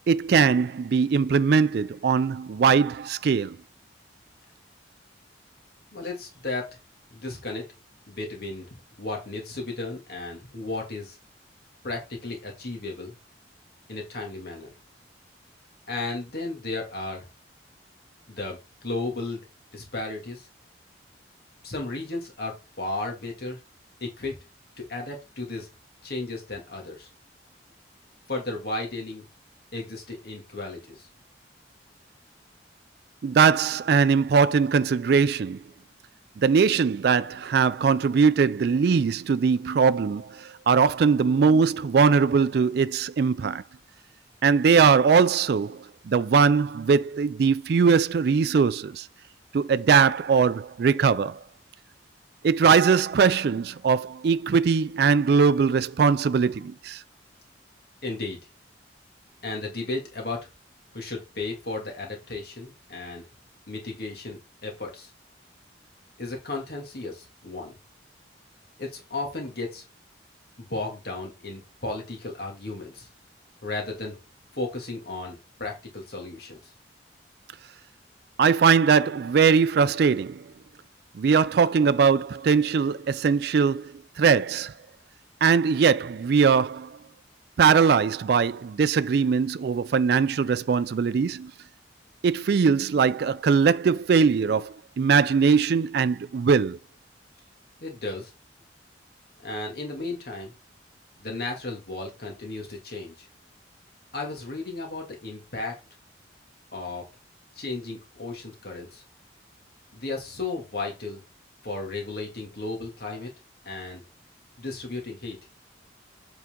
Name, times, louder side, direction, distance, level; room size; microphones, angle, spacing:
voice 1, 0.1-3.6 33.2-35.6 36.4-43.6 44.4-49.1 49.5-51.4 52.4-57.0 78.4-80.5 81.1-84.7 85.4-87.0 87.6-91.5 92.2-96.8, right 5 dB, 60° right, 0.3 m, -21 dB
voice 2, 5.9-6.7 7.1-7.7 8.1-8.7 9.0-11.2 11.8-13.1 13.9-14.7 15.9-17.3 18.3-19.4 19.7-20.5 21.6-23.6 24.0-24.4 24.8-25.7 26.0-27.1 28.3-29.2 29.7-31.1 58.0-58.4 59.4-60.5 60.9-63.3 63.7-65.1 66.2-67.8 68.8-69.8 70.6-73.1 73.6-74.2 74.5-76.7 97.8-98.3 99.4-100.5 101.2-103.3 104.1-105.8 106.7-107.1 107.6-109.0 109.9-111.2 111.6-113.3 113.6-114.0 114.6-115.4, left 2 dB, 55° left, 2.4 m, -34 dB
8.4 x 4.8 x 3.8 m
head